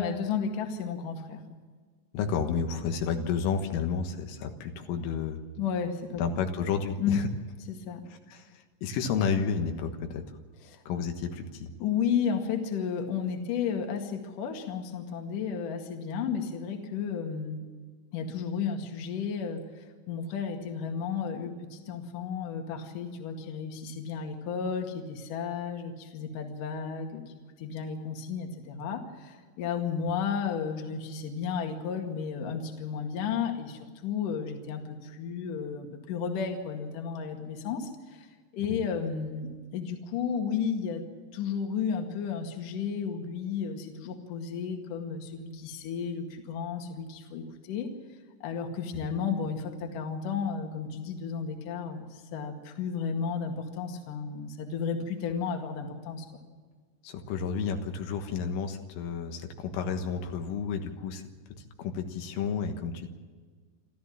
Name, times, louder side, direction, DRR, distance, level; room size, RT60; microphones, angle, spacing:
voice 1, 0.0-1.4 5.6-6.2 7.0-7.2 7.9-8.1 10.7-10.8 11.8-17.6 18.1-38.3 38.5-41.0 41.3-47.9 48.4-56.4, left 6 dB, 55° left, 3 dB, 3.0 m, -33 dB
voice 2, 2.1-5.4 6.1-7.3 8.1-10.3 10.9-11.7 57.0-61.3 61.6-63.1, left 6 dB, 80° left, 5 dB, 3.9 m, -31 dB
27.0 x 14.0 x 7.4 m, 1.5 s
omnidirectional pair, 5.7 m